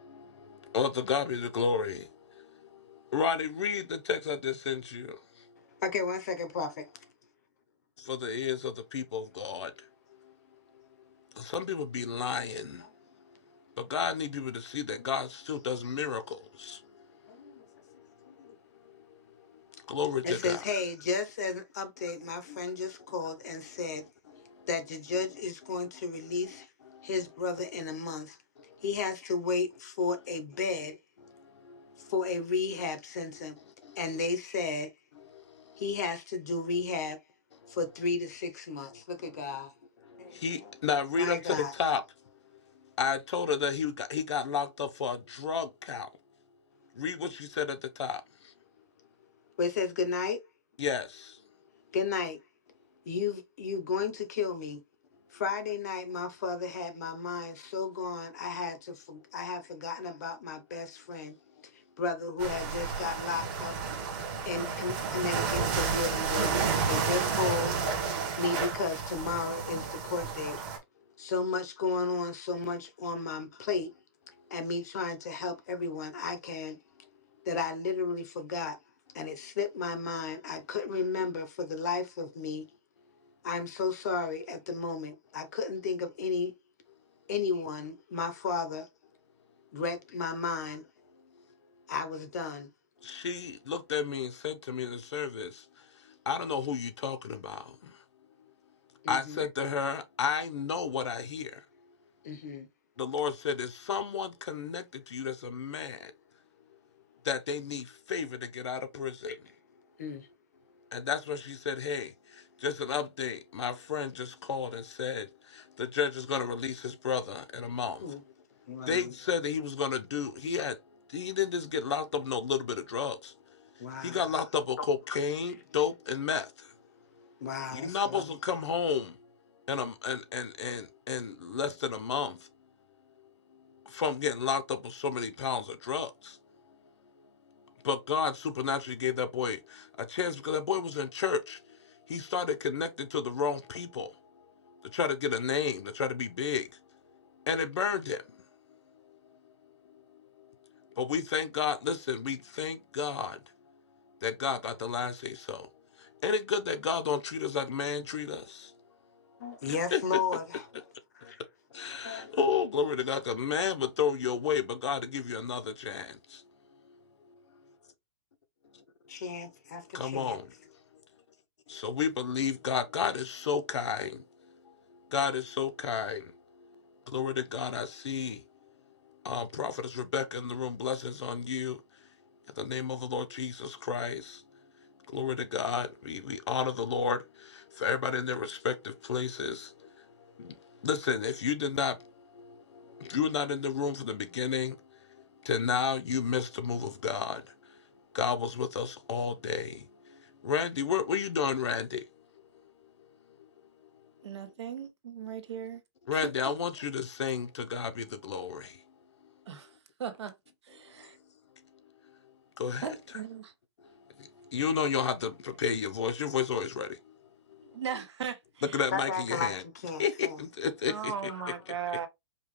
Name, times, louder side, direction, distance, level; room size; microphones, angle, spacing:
voice 1, 0.0-5.6 8.0-9.9 10.2-10.3 11.3-12.9 13.7-18.6 18.8-20.6 22.5-22.7 24.3-24.7 26.9-27.1 28.7-28.8 31.2-32.1 33.8-34.0 35.3-35.8 37.6-37.8 38.9-39.4 40.0-42.0 43.0-46.1 46.9-48.5 50.8-51.4 93.0-98.0 99.1-101.6 103.0-106.1 107.2-109.4 110.9-118.1 118.9-126.7 127.1-127.3 127.7-129.3 129.7-132.5 133.8-136.4 137.5-146.7 147.4-148.4 148.7-148.8 149.1-149.2 149.9-150.5 150.7-153.4 154.2-155.7 156.0-158.8 159.7-160.2 161.2-161.3 161.7-166.4 166.9-167.0 167.3-167.4 168.7-168.8 169.9-170.5 171.7-178.4 179.2-181.8 182.5-197.8 198.1-202.1 203.4-203.5 206.1-208.8 211.0-211.1 212.6-212.9 213.8-217.2 217.5-217.8 218.6-219.6 220.0-221.9, left 6 dB, 75° left, 0.8 m, -32 dB
voice 2, 5.8-6.9 15.0-15.1 17.3-17.7 18.2-18.6 20.2-24.1 24.7-26.7 27.0-28.4 28.8-31.0 32.0-33.6 34.0-34.9 35.8-37.2 37.7-39.7 40.2-40.7 41.2-41.7 49.6-50.4 51.9-52.4 53.1-54.8 55.3-61.4 62.0-63.8 64.5-67.7 68.1-70.6 71.2-73.9 74.5-76.8 77.5-78.8 79.1-82.7 83.4-86.5 87.3-88.9 89.7-90.9 91.9-92.7 99.0-99.5 102.2-102.7 109.3-109.4 110.0-110.3 118.0-118.2 118.7-119.1 123.8-124.2 127.4-128.3 159.4-160.6 161.1-161.4 162.0-162.3 169.1-170.4 218.9-220.4, left 5 dB, 35° left, 0.7 m, -33 dB
sound 1, 62.4-70.8, right 5 dB, 25° right, 1.2 m, -31 dB
voice 3, 204.2-205.8 206.1-206.5 209.5-209.7 210.0-210.3 210.7-211.2 212.8-213.5 217.7-218.4 218.6-218.8 220.9-222.1, right 7 dB, 75° right, 1.0 m, -37 dB
5.2 x 2.4 x 3.1 m
hypercardioid pair, 180°, 15 cm